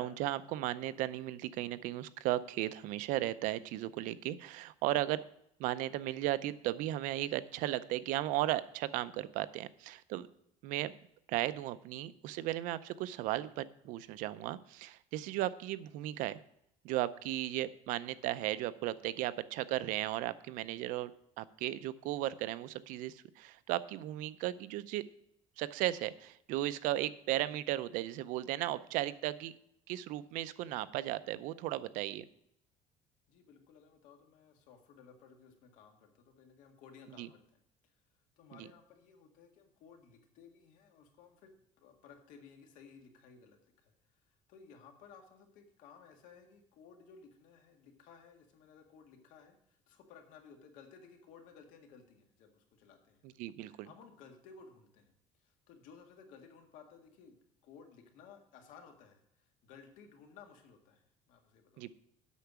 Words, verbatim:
जहाँ आपको मान्यता नहीं मिलती, कहीं न कहीं उसका खेद हमेशा रहता है चीज़ों को लेके। और अगर मान्यता मिल जाती है तभी हमें एक अच्छा लगता है कि हम और अच्छा काम कर पाते हैं। तो मैं राय दूँ अपनी, उससे पहले मैं आपसे कुछ सवाल प पूछना चाहूँगा। जैसे जो आपकी ये भूमिका है, जो आपकी ये मान्यता है, जो आपको लगता है कि आप अच्छा कर रहे हैं और आपके मैनेजर और आपके जो कोवर्कर हैं वो सब चीज़ें स तो आपकी भूमिका की जो जे सक्सेस है, जो इसका एक पैरामीटर होता है जिसे बोलते हैं ना औपचारिकता की, किस रूप में इसको नापा जाता है, वो थोड़ा बताइए? जी, बिल्कुल, अगर मैं बताऊँ तो मैं सॉफ्टवेयर डेवलपर के उसमें काम करता हूँ, तो कहीं न कहीं हम कोडिंग का काम जी, करते हैं। तो हमारे जी, यहाँ पर ये होता है कि हम कोड लिखते भी हैं और उसको हम फिर प परखते भी हैं कि सही लिखा है कि गलत लिखा है। तो यहाँ पर आप समझ सकते हैं कि काम ऐसा है कि कोड जो लिखना है लिखा है, जैसे मैंने अगर कोड लिखा है, तो उसको परखना भी होता है। गलतियाँ देखिए कोड में गलतियाँ निकलती हैं जब उसको चलाते हैं। जी, बिल्कुल। हम उन गलतियों को ढूँढते हैं। तो जो सबसे ज़्यादा गलती ढूँढ पाता है, देखिए कोड लिखना आसान होता है, गलती ढूँढना मुश्किल होता है। मैं आपको सही बताऊँ जी, तो।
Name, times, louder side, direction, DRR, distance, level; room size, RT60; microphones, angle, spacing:
voice 1, 0.0-5.2 5.6-10.3 10.6-10.9 11.3-16.4 16.8-21.1 21.4-25.0 25.6-29.5 29.9-32.2 37.2-37.3 38.6-38.7 53.4-53.9 61.8-61.9, right 15 dB, 80° right, 15 dB, 0.6 m, -35 dB
voice 2, 33.3-38.0 38.4-53.2 53.6-61.8, left 6 dB, 70° left, 4 dB, 1.9 m, -58 dB
8.3 x 5.9 x 8.1 m, 0.76 s
cardioid pair, 150°, 13 cm